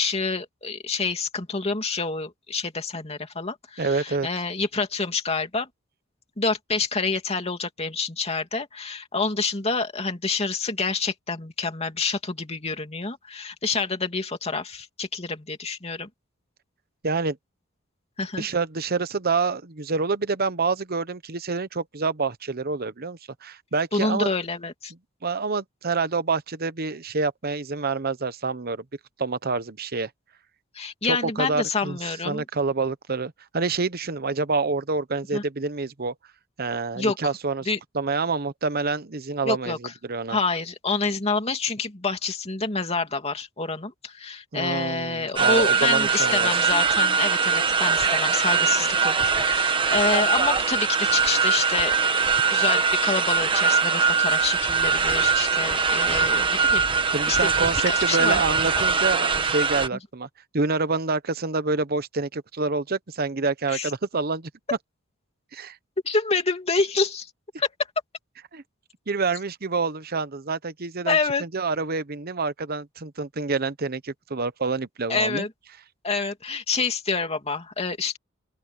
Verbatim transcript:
ııı, şey sıkıntı oluyormuş ya o şey desenlere falan. Evet, evet. Eee, yıpratıyormuş galiba. dört beş kare yeterli olacak benim için içeride. Onun dışında hani dışarısı gerçekten mükemmel bir şato gibi görünüyor. Dışarıda da bir fotoğraf çekilirim diye düşünüyorum. Yani Hı hı. dışarı, dışarısı daha güzel olur. Bir de ben bazı gördüğüm kiliselerin çok güzel bahçeleri oluyor biliyor musun? Belki Bunun da ama öyle, evet. ama herhalde o bahçede bir şey yapmaya izin vermezler sanmıyorum. Bir kutlama tarzı bir şeye. Çok o Yani ben de kadar insanı sanmıyorum. kalabalıkları. Hani şeyi düşündüm. Acaba orada organize Hı. edebilir miyiz bu e, nikah Yok. sonrası Dü kutlamayı ama muhtemelen izin Yok alamayız yok. gibi duruyor ona. Hayır. Ona izin alamayız çünkü bahçesinde mezar da var oranın. Hmm, Eee, o, bu o zaman ben hiç istemem olmaz. zaten. Evet evet ben istemem. Saygısızlık olur. Eee, ama bu tabii ki de çıkışta işte güzel bir kalabalığın içerisinde bir fotoğraf çekilebilir. İşte eee ne bileyim Şimdi sen istediğiniz birkaç konsepti kişi böyle var. anlatınca şey geldi aklıma. Düğün arabanın arkasında böyle boş teneke kutular olacak mı? Sen giderken arkadan sallanacak mı? Düşünmedim değil. Fikir vermiş gibi oldum şu anda. Zaten kiliseden Evet. çıkınca arabaya bindim. Arkadan tın tın tın gelen teneke kutular falan iple bağlı. Evet. Evet. Şey istiyorum ama e, üst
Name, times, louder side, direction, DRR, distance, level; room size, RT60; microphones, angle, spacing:
voice 1, 0.0-5.7 6.4-16.1 18.2-18.5 23.9-24.9 30.7-32.4 35.3-35.4 37.0-37.3 37.7-37.8 39.4-39.9 40.3-52.2 52.5-56.8 57.3-58.4 63.7-63.9 66.0-67.3 67.6-67.7 71.1-71.4 75.1-75.5 76.0-78.2, left 4 dB, 30° left, 2.8 m, -27 dB
voice 2, 3.8-4.3 17.0-17.4 18.4-24.3 25.2-28.8 29.2-30.1 31.1-32.0 32.2-36.1 36.6-37.7 37.9-40.4 44.5-46.5 57.1-60.3 60.5-64.5 65.5-65.8 68.5-68.6 69.1-75.5, right 4 dB, 50° right, 1.0 m, -27 dB
sound 1, 45.4-59.9, right 5 dB, 25° right, 1.2 m, -22 dB
open air
head